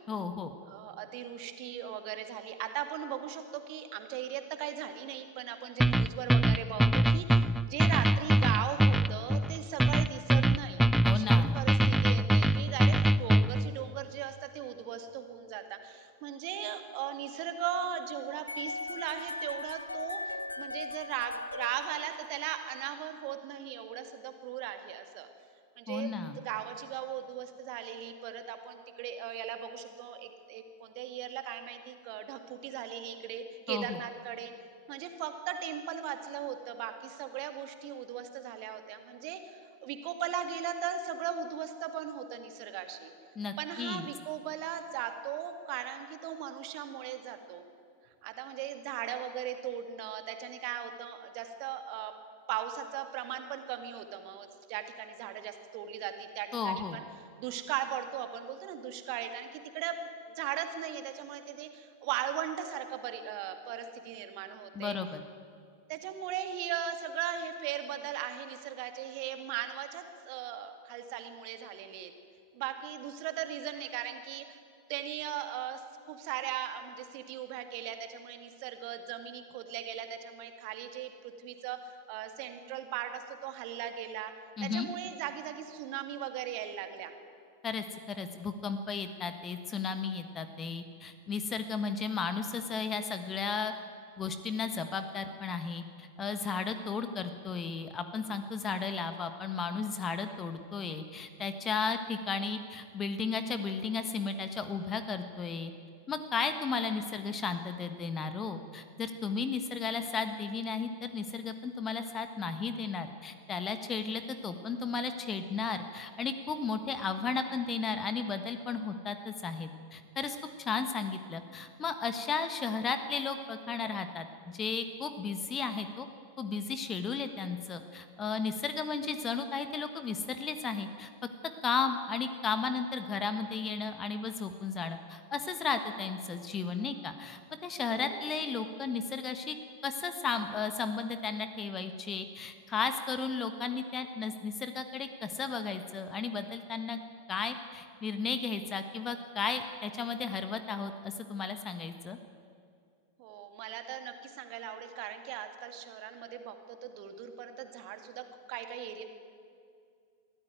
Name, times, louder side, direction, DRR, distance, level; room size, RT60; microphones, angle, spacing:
voice 1, 0.1-0.5 11.0-11.6 25.9-26.4 33.7-34.0 43.3-44.0 56.5-57.0 64.7-65.2 84.6-84.9 87.6-93.7 94.2-105.7 106.1-126.1 126.4-131.1 131.6-139.6 139.8-147.0 147.3-152.2, left 5 dB, 25° left, 9 dB, 1.5 m, -34 dB
voice 2, 0.6-25.3 25.8-34.5 34.9-43.1 43.6-47.6 48.2-52.1 52.5-57.0 57.4-65.0 65.9-72.1 72.5-74.6 74.9-84.3 84.6-87.1 137.9-138.2 153.2-159.0, right 10 dB, 45° right, 7 dB, 2.1 m, -38 dB
sound 1, 5.8-13.7, right 1 dB, ahead, 0.6 m, -24 dB
sound 2, 18.5-22.6, left 2 dB, 85° left, 0.7 m, -39 dB
23.0 x 14.0 x 9.2 m, 2.2 s
figure-of-eight pair, 90°, 0 cm